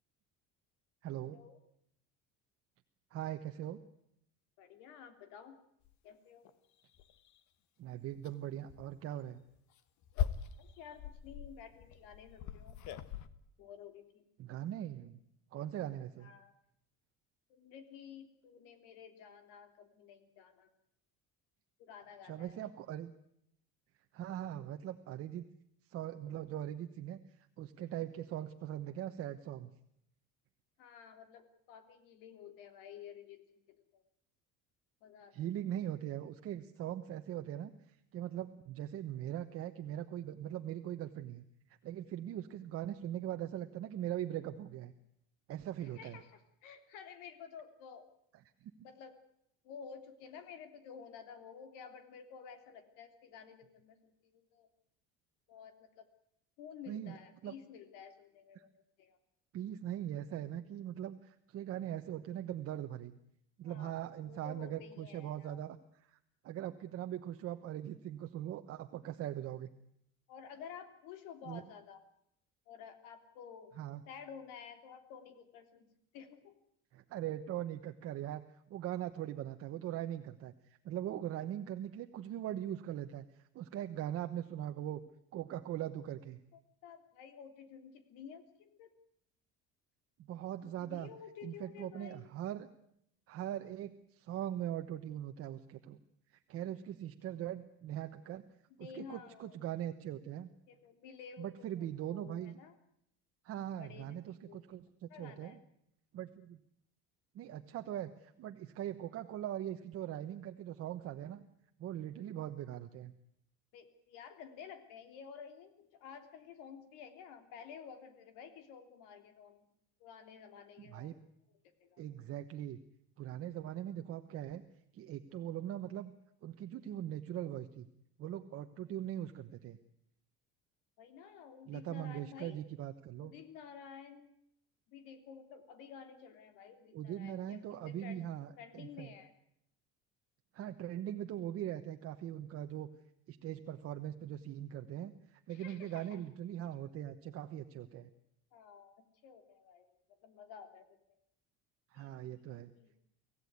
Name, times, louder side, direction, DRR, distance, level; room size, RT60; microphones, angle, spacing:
voice 1, 1.0-1.4 3.1-3.8 7.8-9.4 14.4-15.2 15.5-16.3 22.3-23.1 24.1-25.5 25.9-29.7 35.3-41.4 41.8-44.9 45.5-46.2 48.6-48.7 56.9-57.2 57.4-57.6 58.6-58.7 59.5-63.1 63.6-66.2 66.4-69.7 71.5-71.6 73.8-74.0 76.9-85.0 85.3-86.4 90.3-91.1 91.4-92.7 93.3-96.0 96.3-98.4 98.8-100.5 101.4-102.6 103.4-105.6 106.1-106.6 107.3-111.4 111.8-113.1 120.8-121.1 122.0-122.8 123.2-124.6 124.9-126.1 126.4-127.9 128.2-129.8 131.7-133.3 136.9-139.1 140.5-142.9 143.3-148.1 151.9-152.7, right 11 dB, 45° right, 7 dB, 1.1 m, -41 dB
voice 2, 4.6-5.6 6.0-6.5 10.6-12.8 13.6-14.3 16.2-16.5 17.5-20.7 21.8-22.6 30.8-33.4 33.7-34.0 35.0-35.5 42.4-42.5 45.9-48.1 48.8-49.2 49.6-54.7 55.5-56.1 56.6-58.7 59.0-59.2 63.6-65.6 70.3-72.0 72.7-73.7 74.1-76.6 86.5-88.9 90.6-92.3 96.6-96.7 98.8-99.6 100.7-102.8 103.8-104.6 105.1-105.6 113.7-119.7 120.0-121.1 121.8-122.0 131.0-132.6 133.2-134.3 134.9-138.3 138.6-139.3 145.5-146.2 148.5-151.0 151.9-152.4 152.7-152.9, left 7 dB, 85° left, 8 dB, 3.2 m, -52 dB
sound 1, 5.9-6.0 6.5-6.6 6.9-7.4 8.2-8.3 8.7-8.9 9.5-13.3, left 11 dB, 65° left, 1.4 m, -40 dB
25.0 x 16.5 x 9.6 m, 0.75 s
cardioid pair, 160°, 31 cm